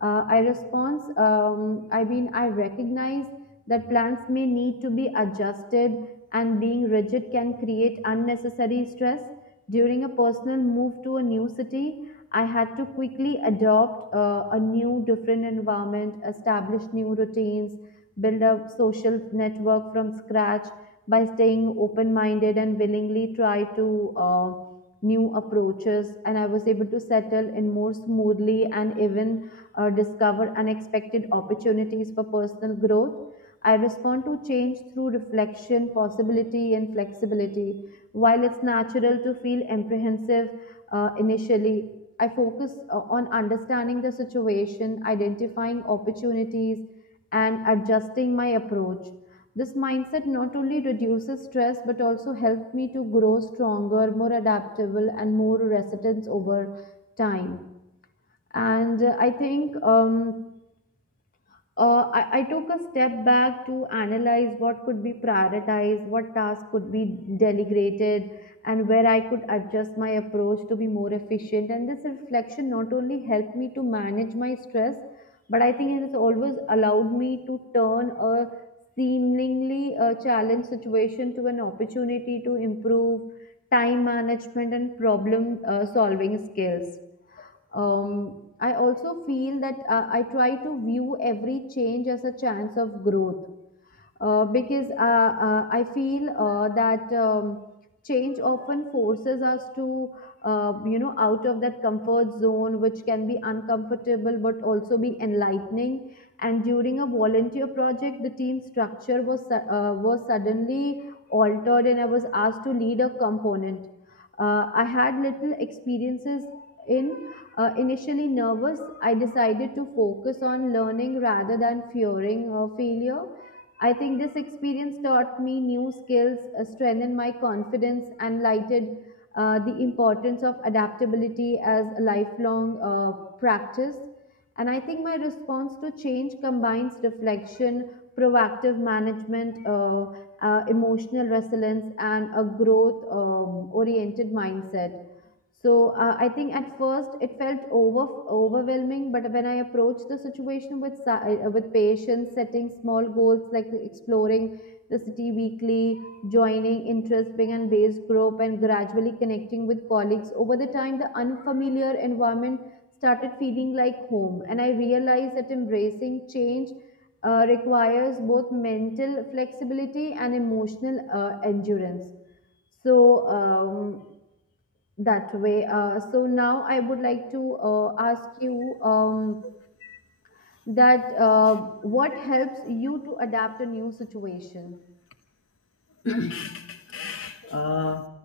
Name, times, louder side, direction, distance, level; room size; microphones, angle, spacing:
voice 1, 0.0-3.3 3.7-6.0 6.3-9.2 9.7-12.0 12.3-17.7 18.2-20.6 21.1-24.6 25.0-33.1 33.6-37.8 38.1-40.5 40.9-41.8 42.2-46.8 47.3-49.0 49.6-56.7 57.2-57.6 58.5-60.4 61.8-68.3 68.6-74.9 75.5-78.5 79.0-83.2 83.7-86.8 87.4-88.3 88.6-93.4 94.2-97.6 98.1-106.0 106.4-111.0 111.3-113.8 114.4-128.9 129.3-134.0 134.6-137.9 138.2-140.1 140.4-144.9 145.6-154.5 154.9-162.6 163.0-166.7 167.2-172.0 172.8-174.0 175.0-179.4 180.7-184.8, left 1 dB, 45° left, 1.6 m, -24 dB
voice 2, 186.0-188.0, left 3 dB, 85° left, 1.0 m, -29 dB
28.0 x 12.5 x 7.5 m
head